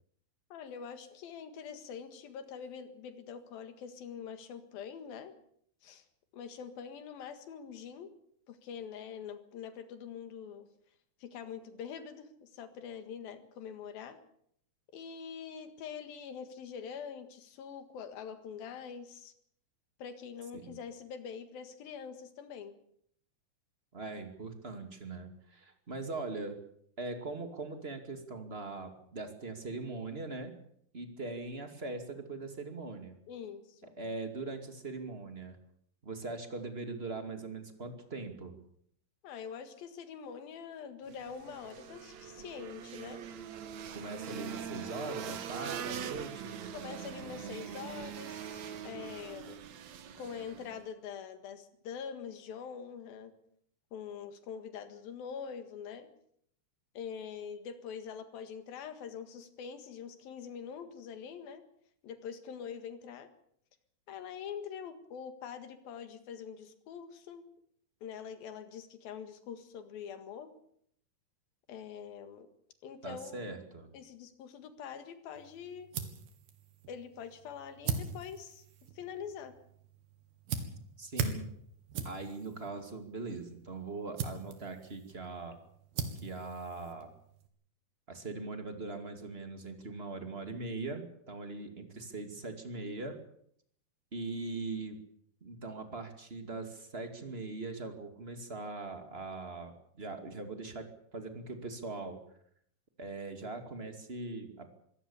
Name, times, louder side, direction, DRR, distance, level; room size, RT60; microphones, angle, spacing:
voice 1, 0.5-5.3 5.8-6.0 6.3-8.1 8.5-10.7 11.2-14.2 14.9-19.3 20.0-22.8 33.3-34.0 39.2-43.2 45.8-46.0 46.7-49.6 50.2-53.3 53.9-56.1 57.0-61.6 62.0-63.3 64.1-67.4 68.0-70.5 71.7-72.5 72.8-73.4 73.9-75.9 76.9-78.6 78.9-79.5, left 7 dB, 75° left, 9 dB, 3.6 m, -44 dB
voice 2, 23.9-26.6 27.0-30.5 30.9-33.2 34.0-35.6 36.0-38.6 43.9-46.7 73.0-73.9 81.0-81.5 82.0-85.6 86.2-87.1 88.1-93.1 94.1-95.0 95.4-100.8 101.1-102.2 103.0-104.7, right 3 dB, 20° right, 6 dB, 1.8 m, -41 dB
sound 1, 41.0-50.9, right 8 dB, 60° right, 2.3 m, -43 dB
sound 2, 75.4-87.5, right 6 dB, 85° right, 4.0 m, -41 dB
24.5 x 17.0 x 7.2 m, 0.68 s
omnidirectional pair, 4.3 m